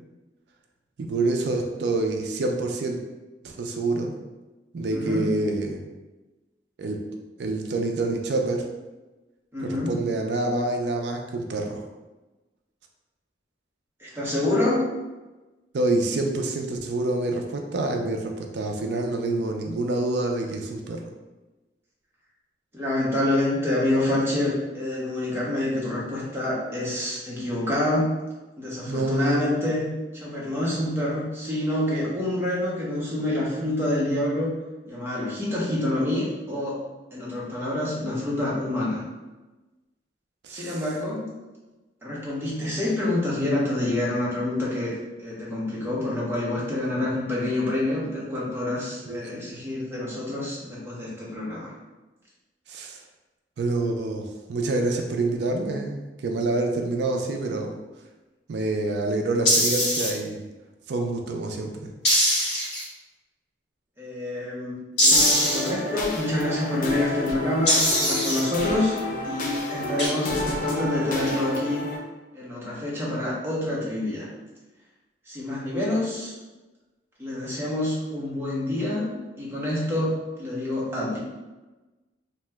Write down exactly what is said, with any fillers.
Y por eso estoy cien por ciento seguro de Ujú. que el, el Tony Tony Chopper Ujú. corresponde a nada más y nada más que un perro. ¿Estás seguro? Estoy cien por ciento seguro de mi respuesta, es mi respuesta final, no tengo ninguna duda de que es un perro. Lamentablemente, amigo Fancher, he de comunicarme que tu respuesta es equivocada. No, Desafortunadamente, Chopper no es un perro, sino que un reno que consume la fruta del diablo llamada la Hito Hito no Mi, o, en otras palabras, la fruta humana. Sin embargo, respondiste seis preguntas bien antes de llegar a una pregunta que eh, te complicó, por lo cual igual te ganarás un pequeño premio, el cual podrás eh, exigir de nosotros después de este programa. pero muchas gracias por invitarme. Qué mal haber terminado así, pero me alegró la experiencia y fue un gusto como siempre. Eh, el gusto fue todo nuestro. Muchas gracias por venir a este programa, estar con nosotros y estaremos expectantes de tenerlo aquí en otra fecha para otra trivia. Sin más ni menos, les deseamos un buen día y con esto les digo adiós.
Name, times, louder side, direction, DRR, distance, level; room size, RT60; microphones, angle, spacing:
voice 1, 1.0-3.0 3.4-4.1 4.7-5.8 6.8-7.0 7.4-8.7 9.6-11.8 15.7-21.1 28.9-29.7 40.4-40.8 49.1-49.6 52.7-53.0 53.6-57.8 58.5-60.4 60.9-61.9, right 2 dB, 70° right, 3 dB, 0.4 m, -27 dB
voice 2, 4.9-5.3 9.5-9.9 14.0-14.8 22.7-28.1 28.6-34.5 34.9-36.8 37.1-39.0 40.5-41.3 42.0-44.9 45.2-51.7 64.0-68.9 69.2-71.9 72.3-74.3 75.3-76.3 77.2-79.1 79.4-81.2, left 1 dB, 15° right, -6 dB, 0.7 m, -27 dB
sound 1, 59.5-60.1 62.0-62.8 65.0-65.7 67.7-68.4 70.0-70.1, equal, 75° left, 1.4 m, -21 dB
sound 2, 65.1-72.0, left 1 dB, 50° left, 0.4 m, -30 dB
2.8 x 2.1 x 3.3 m, 1.1 s
head